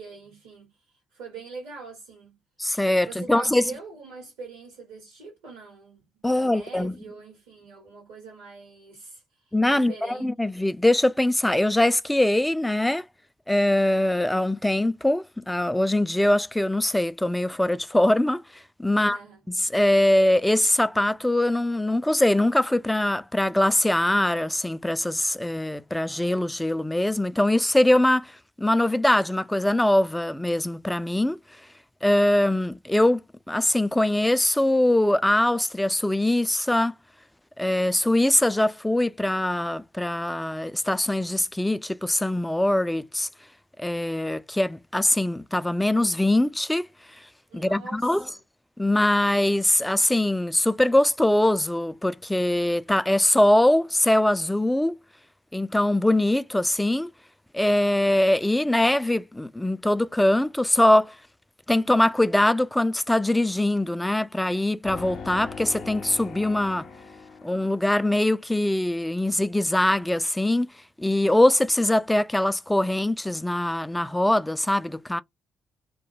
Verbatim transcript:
enfim, foi bem legal, assim. Certo, Você então já vocês. viveu alguma experiência desse tipo ou não? Na Olha, neve ou, enfim, alguma coisa mais na diferente? neve, deixa eu pensar, eu já esquiei, né? É, há um tempo. Ah, hoje em dia eu acho que eu não sei, tô meio fora de forma, mas é, esse sapato eu não- nunca usei, nunca fui para para glaciar, assim, para essas para gelo, gelo mesmo. Então isso seria uma, uma novidade, uma coisa nova mesmo para mim. Ahn, eu, assim, conheço a Áustria, Suíça. É, Suíça já fui para para estações de esqui, tipo Saint Moritz, é, que é assim, tava menos vinte Nossa, graus, mas assim, super gostoso, porque tá, é sol, céu azul, então bonito assim, é, e neve em todo canto, só tem que tomar cuidado quando está dirigindo, né? Para ir, para voltar, porque você tem que subir uma, um lugar meio que em zigue-zague, assim, e ou você precisa ter aquelas correntes na, na roda, sabe, do carro.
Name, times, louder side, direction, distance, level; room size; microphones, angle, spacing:
voice 1, 0.0-2.3 3.0-10.7 18.9-19.4 47.5-48.4, right 4 dB, 70° right, 0.9 m, -43 dB
voice 2, 2.6-3.6 6.2-6.9 9.5-13.0 13.5-19.2 19.6-31.4 32.0-33.2 33.5-36.9 37.6-43.3 43.8-46.9 47.1-47.2 47.5-48.3 48.8-55.0 55.5-57.1 57.5-61.2 61.7-66.9 67.4-70.7 71.0-75.2, left 1 dB, 10° left, 0.3 m, -22 dB
sound 1, 64.8-68.3, left 5 dB, 55° left, 0.6 m, -40 dB
2.2 x 2.1 x 3.1 m
figure-of-eight pair, 40°, 0 cm